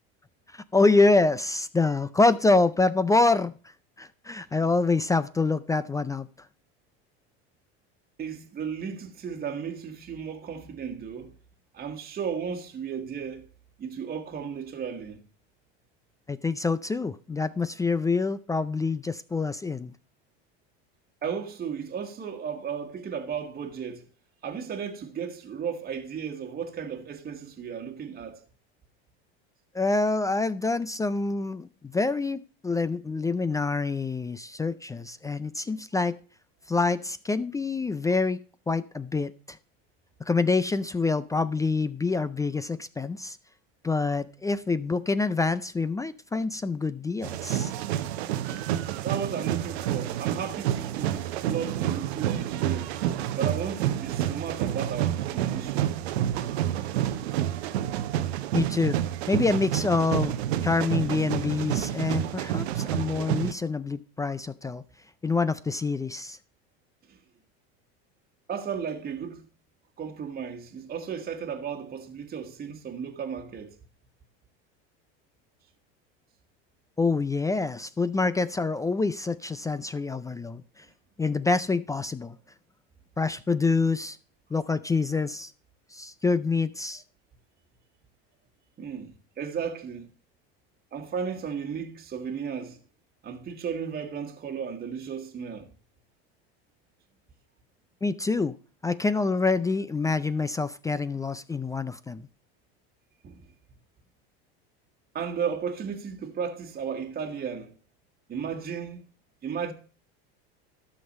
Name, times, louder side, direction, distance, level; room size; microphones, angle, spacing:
voice 1, 0.5-3.5 4.0-6.5 16.3-19.9 29.7-36.2 36.7-38.4 38.7-39.6 40.2-43.4 43.8-47.7 48.5-48.6 58.5-59.0 59.3-60.3 60.6-64.8 65.2-66.4 77.0-80.9 81.2-82.4 83.2-84.2 84.5-85.5 85.9-87.0 98.0-98.5 98.8-102.3, left 3 dB, 10° left, 0.4 m, -26 dB
voice 2, 8.2-11.3 11.7-13.5 13.8-15.2 21.2-24.1 24.4-28.4 49.0-53.0 53.4-56.0 67.1-67.2 68.5-69.4 70.0-73.8 88.8-90.1 90.9-92.8 93.2-95.7 103.2-103.5 105.1-107.8 108.3-109.0 109.4-109.7, right 7 dB, 30° right, 1.5 m, -34 dB
batucada carnival Berlin, 47.2-63.5, right 11 dB, 90° right, 0.8 m, -29 dB
13.0 x 6.0 x 5.3 m
supercardioid pair, 110°, 31 cm